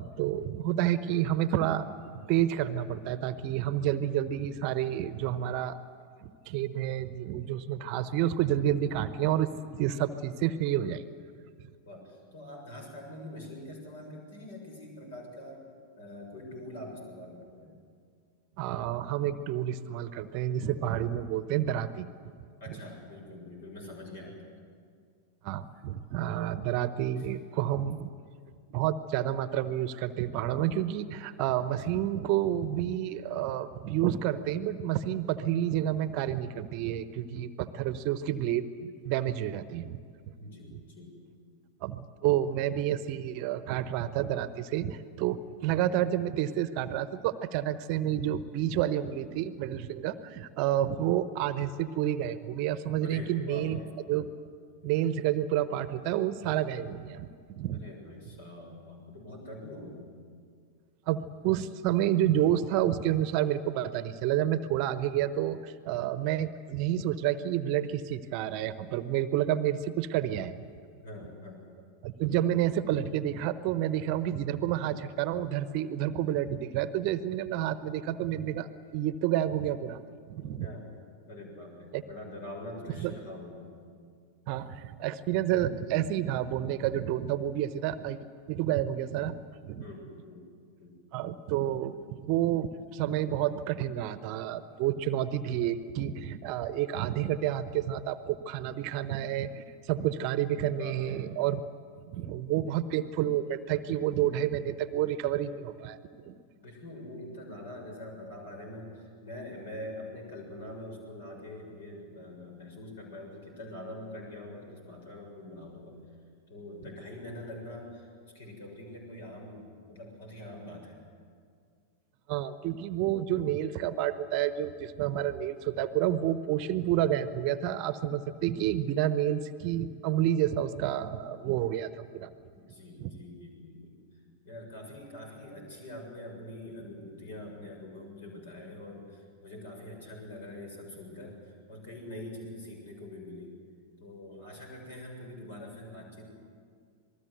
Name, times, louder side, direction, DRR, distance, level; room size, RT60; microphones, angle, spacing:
voice 1, 0.0-1.9 2.1-5.8 6.2-11.0 18.6-22.1 25.4-28.1 28.7-40.0 40.7-40.8 41.8-53.8 54.1-54.3 54.8-57.8 61.1-70.6 72.0-80.0 80.3-80.7 81.9-82.0 83.0-83.1 84.5-88.2 88.5-89.8 91.1-101.6 102.1-106.0 106.2-106.4 122.3-132.3 133.0-133.1, right 11 dB, 45° right, 14 dB, 0.9 m, -29 dB
voice 2, 11.8-15.6 16.0-17.8 22.6-24.4 27.1-27.3 40.3-41.2 53.0-54.0 57.7-60.1 71.0-71.7 80.6-80.9 81.3-83.7 89.8-90.5 90.8-91.0 100.7-101.3 106.6-116.0 116.5-118.1 118.3-121.0 132.5-143.6 144.0-146.3, left 1 dB, 60° left, 3 dB, 6.8 m, -44 dB
27.0 x 19.5 x 8.1 m, 2.1 s
figure-of-eight pair, 90°, 0 cm